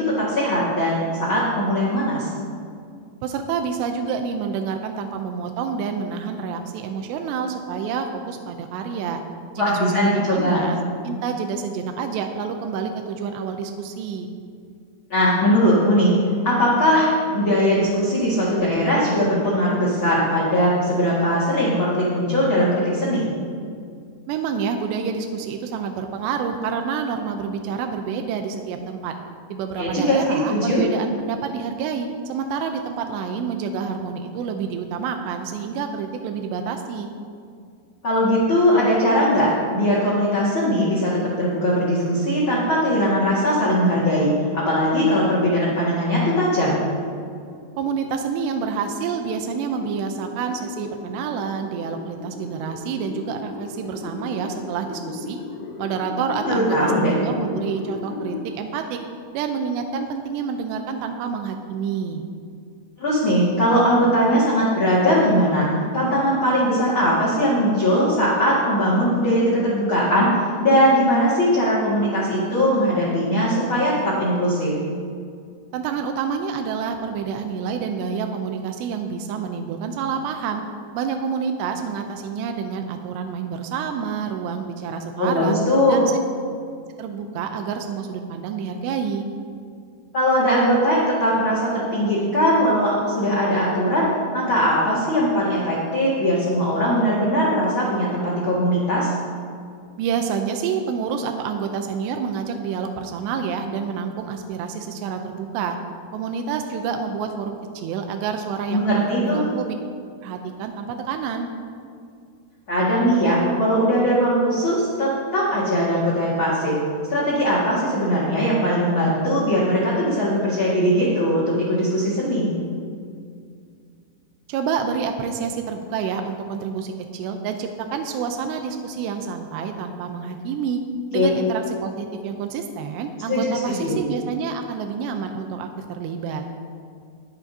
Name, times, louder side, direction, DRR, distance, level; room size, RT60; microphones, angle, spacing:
voice 1, 0.0-2.3 9.6-10.7 15.1-16.1 16.4-23.3 29.8-30.8 38.0-46.8 56.4-57.1 63.0-65.7 65.9-70.3 70.6-74.7 85.2-86.0 90.1-94.1 94.3-99.1 108.7-109.4 112.7-116.8 117.1-122.5 131.1-131.3 133.3-134.0, equal, 45° left, -8 dB, 1.6 m, -20 dB
voice 2, 3.2-9.2 9.5-10.8 11.0-14.3 24.3-29.1 29.5-37.1 47.8-55.4 55.8-59.0 59.3-62.3 75.7-80.6 80.9-85.6 85.9-86.1 87.0-89.3 100.0-105.8 106.1-109.8 110.2-111.5 124.5-130.8 131.1-136.4, right 6 dB, 80° right, 5 dB, 2.7 m, -28 dB
sound 1, 47.0-58.4, left 4 dB, 60° left, 3.4 m, -38 dB
20.5 x 8.3 x 2.8 m, 2.2 s
omnidirectional pair, 5.2 m